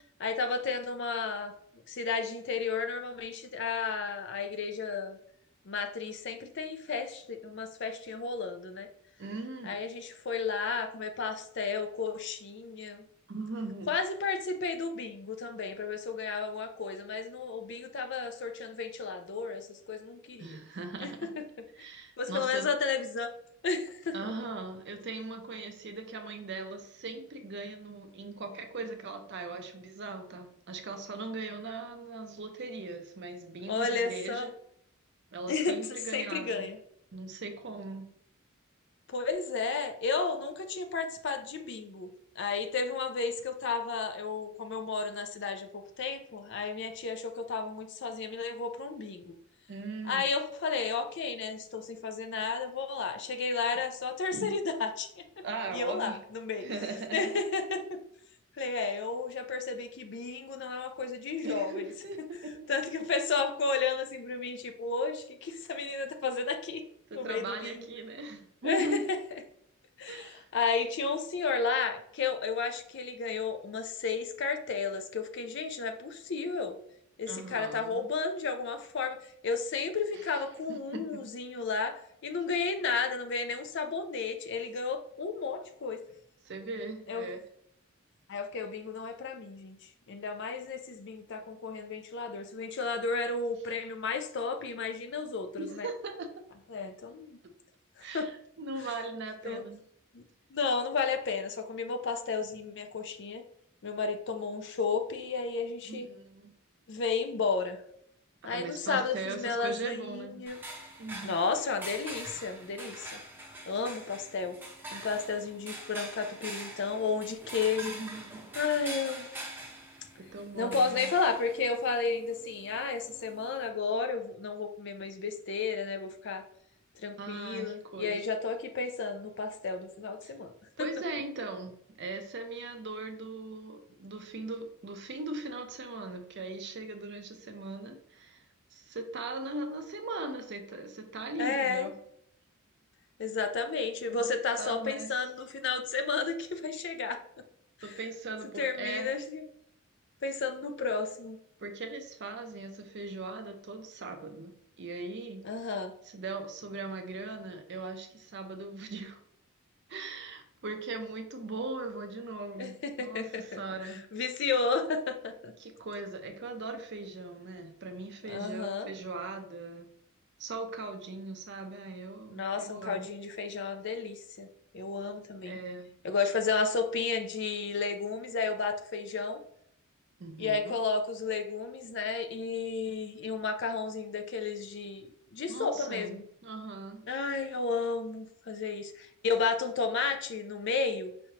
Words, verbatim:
Aí tava tendo uma cidade de interior, normalmente a, a igreja matriz sempre tem festa, umas festinhas rolando, né? Hum. Aí a gente foi lá comer pastel, coxinha. Quase participei do bingo também, pra ver se eu ganhava alguma coisa, mas no, o bingo tava sorteando ventilador, essas coisas eu não queria. Mas pelo menos na Nossa, televisão. aham, eu tenho uma conhecida que a mãe dela sempre ganha no- em qualquer coisa que ela tá. Eu acho bizarro, tá? Acho que ela só não ganhou na- nas loterias, mas bingo de Olha igreja, só, ela você sempre sempre ganhava. ganha. Não sei como. Pois é, eu nunca tinha participado de bingo. Aí teve uma vez que eu tava, eu, como eu moro na cidade há pouco tempo, aí minha tia achou que eu tava muito sozinha, me levou pra um bingo. Aí Hum. eu falei, ok, né? Estou sem fazer nada, vou lá. Cheguei lá, era só a terceira idade. E Ah, eu óbvio. lá, no meio. Falei, é, eu já percebi que bingo não é uma coisa de jovens. Tanto que o pessoal ficou olhando assim pra mim, tipo, hoje, o que, que essa menina tá fazendo aqui Você no meio do trabalha bingo? aqui, né? Aí tinha um senhor lá que eu, eu acho que ele ganhou umas seis cartelas. Que eu fiquei, gente, não é possível. Esse cara tá Aham. roubando de alguma forma. Eu sempre ficava com um umzinho lá e não ganhei nada, não ganhei nenhum sabonete. Ele ganhou um monte de coisa. Você vê, Eu, é. aí eu fiquei, o bingo não é pra mim, gente. Ainda mais esses bingos que tá concorrendo ventilador. Se o ventilador era o prêmio mais top, imagina os outros, né? É, então, Não vale, né, a então pena. não, não vale a pena. Só comi meu pastelzinho, minha coxinha. Meu marido tomou um chopp e aí a gente Uhum. veio embora. Ah, Aí no mas sábado eu pastel, fiz essas minha coisas é bom, né? lasanha. Nossa, é uma delícia, delícia. Amo pastel. Um pastelzinho de frango catupiry então, ou de queijo. Ai, eu É tão não posso nem bom. falar, porque eu falei ainda assim, ah, essa semana agora eu não vou comer mais besteira, né? Vou ficar Ai, que tranquila. E aí coisa. já tô aqui pensando no pastel do final de semana. Pois é, então. Essa é a minha dor do, do fim do, do fim do final de semana, porque aí chega durante a semana, você tá na, na semana, você tá, você tá ali, entendeu? É, exatamente. Você Não tá tá só pensando mais. no final de semana que vai chegar. Tô pensando, Você pô, termina é, assim, pensando no próximo. porque eles fazem essa feijoada todo sábado. E aí, Aham. se der sobrar uma grana, eu acho que sábado eu vou de novo. Porque é muito bom, eu vou de novo. Nossa senhora. Viciou. Que coisa. É que eu adoro feijão, né? Pra mim, feijão, Aham. feijoada, só o caldinho, sabe? Ah, eu, Nossa, um eu amo. caldinho de feijão é uma delícia. Eu amo também. É, Eu gosto de fazer uma sopinha de legumes, aí eu bato feijão e aí uhum. coloco os legumes, né? E, e um macarrãozinho daqueles de, de sopa Nossa, mesmo. aham. Ai, eu amo fazer isso. E eu bato um tomate no meio.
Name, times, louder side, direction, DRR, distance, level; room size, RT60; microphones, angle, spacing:
voice 1, 0.2-1.5 1.9-5.2 5.7-8.9 9.6-13.0 13.9-20.6 21.0-21.1 22.2-23.3 23.6-24.1 33.7-34.5 35.5-36.8 39.1-42.1 42.4-49.4 50.1-55.4 55.7-56.7 57.1-58.0 58.6-61.8 62.7-66.8 67.1-67.9 68.6-69.2 70.0-76.8 77.2-79.2 79.4-86.0 87.1-87.3 88.3-89.8 90.1-95.9 96.7-97.4 98.0-98.3 99.4-99.6 100.1-100.2 100.5-103.4 103.8-106.1 106.9-107.8 108.4-110.6 111.2-113.2 113.7-114.6 114.9-118.0 118.5-119.3 120.6-126.4 127.0-130.5 141.4-141.9 143.2-147.2 147.8-147.9 148.6-149.4 150.2-151.4 155.4-155.9 162.6-165.5 168.2-168.9 172.3-174.5 174.7-175.6 176.0-179.4 180.4-186.2 187.1-191.1, left 4 dB, 55° left, 7 dB, 0.5 m, -32 dB
voice 2, 9.2-9.8 13.3-14.0 20.4-21.3 21.7-22.7 24.1-34.5 35.3-36.7 37.1-38.1 49.7-50.3 54.3-54.5 55.4-56.2 56.6-57.3 61.4-62.8 67.1-69.1 70.1-70.5 77.3-78.0 80.1-80.3 80.7-81.2 86.4-87.4 95.6-96.3 97.0-97.1 98.0-99.8 105.8-106.5 108.4-110.5 111.0-111.4 117.8-118.5 120.2-121.1 127.2-128.2 130.2-130.3 130.8-138.4 138.7-142.0 144.1-144.3 144.6-145.1 147.8-149.1 151.6-155.4 156.1-159.2 159.9-164.0 165.6-169.9 170.4-173.1 175.4-176.0 180.2-180.7 185.5-187.0, right 3 dB, 55° right, 6 dB, 0.6 m, -39 dB
sound 1, 110.5-123.7, right 1 dB, 10° right, 0.8 m, -44 dB
5.6 x 3.2 x 2.8 m, 0.71 s
head